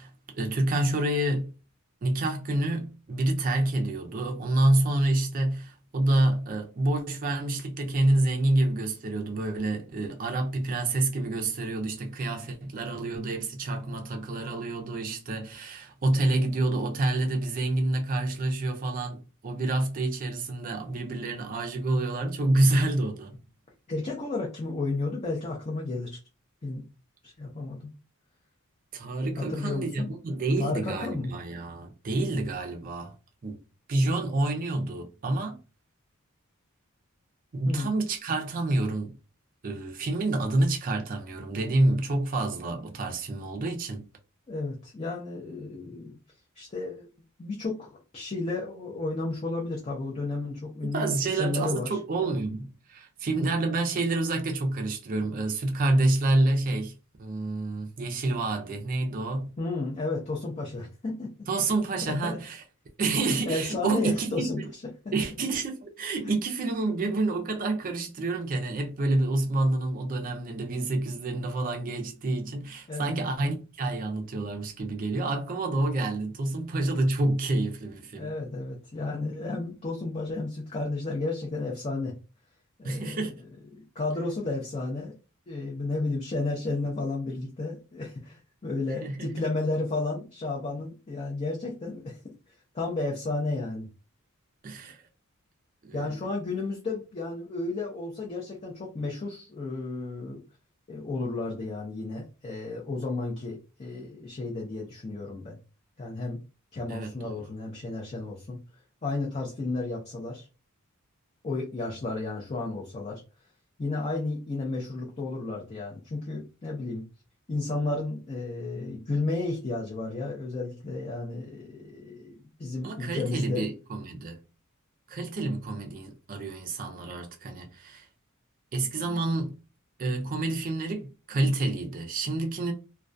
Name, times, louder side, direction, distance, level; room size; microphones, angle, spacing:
voice 1, 0.0-1.5 2.0-23.3 28.9-33.1 33.4-33.6 33.9-35.6 37.5-39.2 39.6-44.0 50.9-59.5 61.5-62.6 63.0-64.7 65.1-78.3 82.8-83.3 89.0-89.3 94.6-95.0 95.8-96.2 106.9-107.4 122.8-124.4 125.1-128.1 128.7-129.6 130.0-132.7, right 2 dB, 40° right, 0.4 m, -28 dB
voice 2, 23.9-26.2 26.6-26.9 27.2-27.9 29.4-30.1 30.6-31.4 37.6-37.9 44.5-46.2 46.6-47.1 47.4-52.0 59.6-61.5 62.0-62.4 63.5-64.6 65.0-65.1 66.2-66.3 72.9-73.1 78.1-82.2 82.8-83.2 83.7-85.2 85.5-92.3 92.7-93.9 95.9-100.4 100.9-105.6 106.0-106.4 106.7-108.6 109.0-110.5 111.4-113.2 113.8-117.0 117.5-123.6, left 2 dB, 30° left, 0.5 m, -32 dB
2.2 x 2.2 x 2.5 m
head